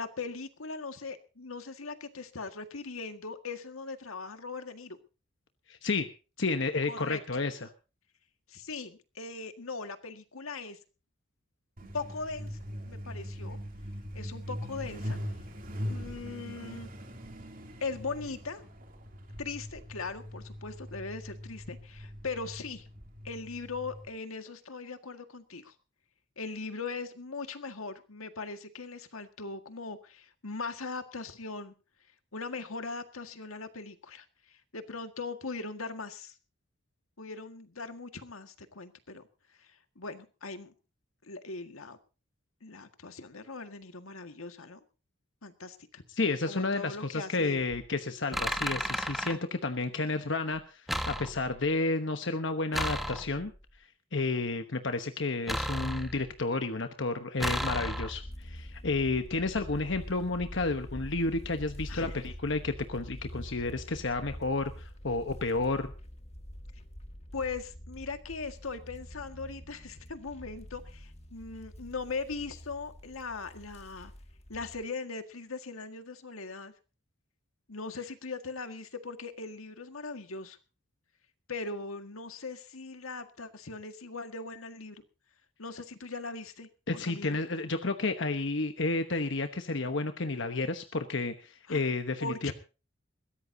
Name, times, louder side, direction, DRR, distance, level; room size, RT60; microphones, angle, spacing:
voice 1, 0.0-5.0 6.9-7.2 8.5-10.8 11.9-12.6 12.8-13.6 14.1-15.2 15.9-16.9 17.8-18.6 19.4-22.8 23.2-25.7 26.4-31.7 32.3-36.4 37.2-39.2 39.6-40.7 41.2-42.0 42.6-44.8 45.4-46.0 46.5-47.6 61.9-62.1 67.3-74.1 74.5-76.7 77.7-80.6 81.5-85.0 85.6-87.4 91.7-91.8 92.2-92.5, left 4 dB, 90° left, 8 dB, 1.8 m, -40 dB
voice 2, 5.7-6.1 6.4-7.7 46.1-53.5 54.1-65.9 86.9-92.5, left 3 dB, 60° left, 7 dB, 1.1 m, -31 dB
Truck, 11.8-24.1, equal, 40° right, 2.8 m, -41 dB
sound 1, 47.7-47.8 48.3-49.4 50.9-51.7 52.7-53.6 55.5-56.4 57.4-58.3, equal, ahead, 1.2 m, -33 dB
sound 2, 57.6-74.8, equal, 30° left, 1.5 m, -45 dB
21.5 x 16.0 x 2.8 m, 0.33 s
head